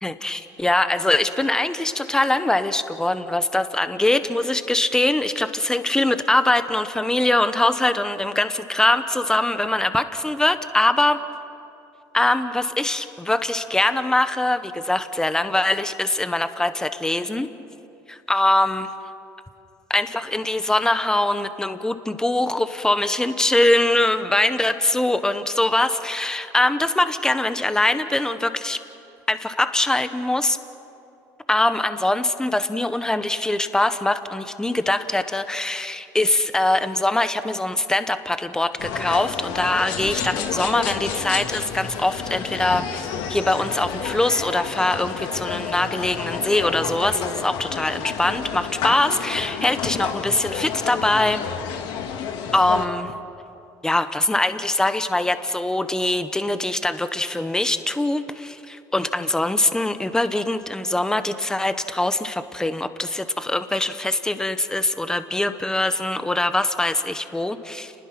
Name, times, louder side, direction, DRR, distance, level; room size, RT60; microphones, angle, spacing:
voice 1, 0.0-11.2 12.1-17.5 18.1-18.9 19.9-28.8 29.3-30.6 31.5-51.4 52.5-53.1 53.8-67.9, left 1 dB, 10° left, 10 dB, 1.1 m, -22 dB
sound 1, 38.8-52.9, left 7 dB, 75° left, 1.8 m, -30 dB
30.0 x 20.0 x 6.1 m, 2.8 s
supercardioid pair, 100°, 8 cm